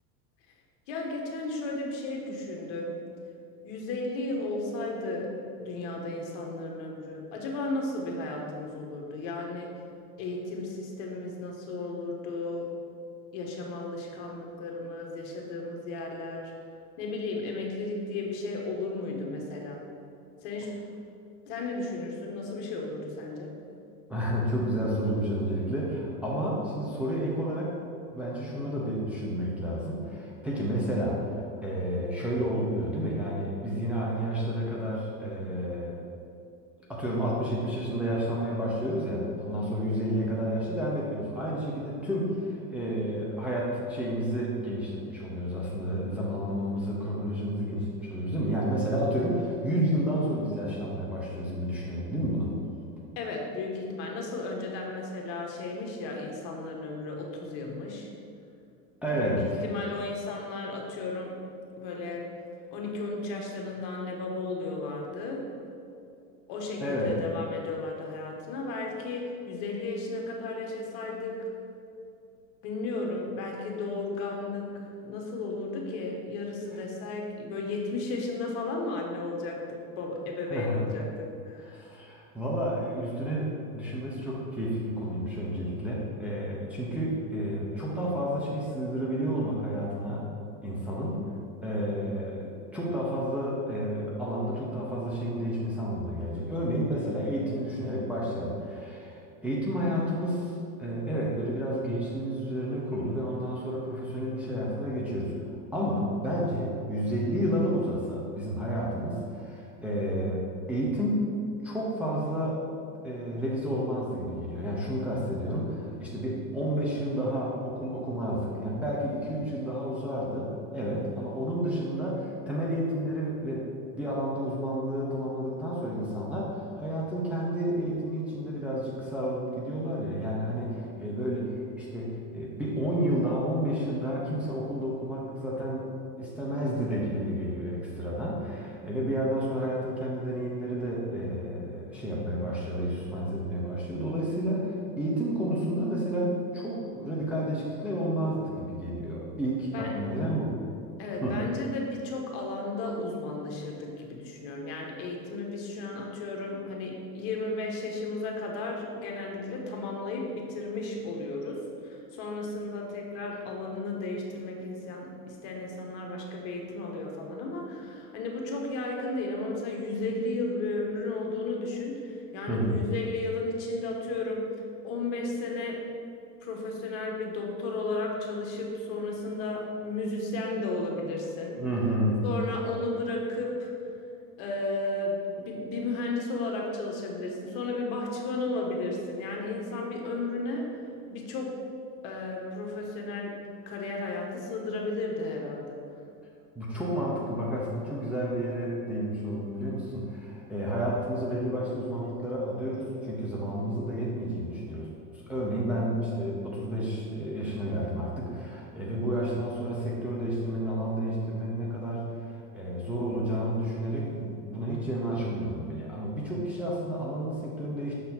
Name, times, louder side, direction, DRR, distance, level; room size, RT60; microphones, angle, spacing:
voice 1, 0.9-3.0 3.6-5.3 5.6-9.7 10.2-12.7 13.3-16.5 17.0-19.9 20.4-20.8 21.5-23.5 53.2-58.1 59.2-61.4 61.8-62.3 62.7-65.5 66.5-71.5 72.6-81.8 149.6-149.9 151.0-174.5 174.8-175.8 176.4-181.6 182.2-183.9 184.4-190.8 191.1-191.6 192.0-193.4 193.7-195.8, left 2 dB, 55° left, 0 dB, 1.3 m, -34 dB
voice 2, 24.1-27.8 28.1-36.0 36.9-52.5 59.0-59.6 66.8-67.1 80.5-80.8 81.7-90.3 90.6-91.3 91.6-100.5 100.8-105.3 105.7-111.3 111.6-112.6 113.0-123.6 123.9-135.8 136.2-150.6 151.2-151.4 172.5-172.8 181.6-182.3 196.5-217.9, equal, 5° right, -6 dB, 0.8 m, -31 dB
6.8 x 4.2 x 4.3 m, 2.5 s
supercardioid pair, 120°, 50 cm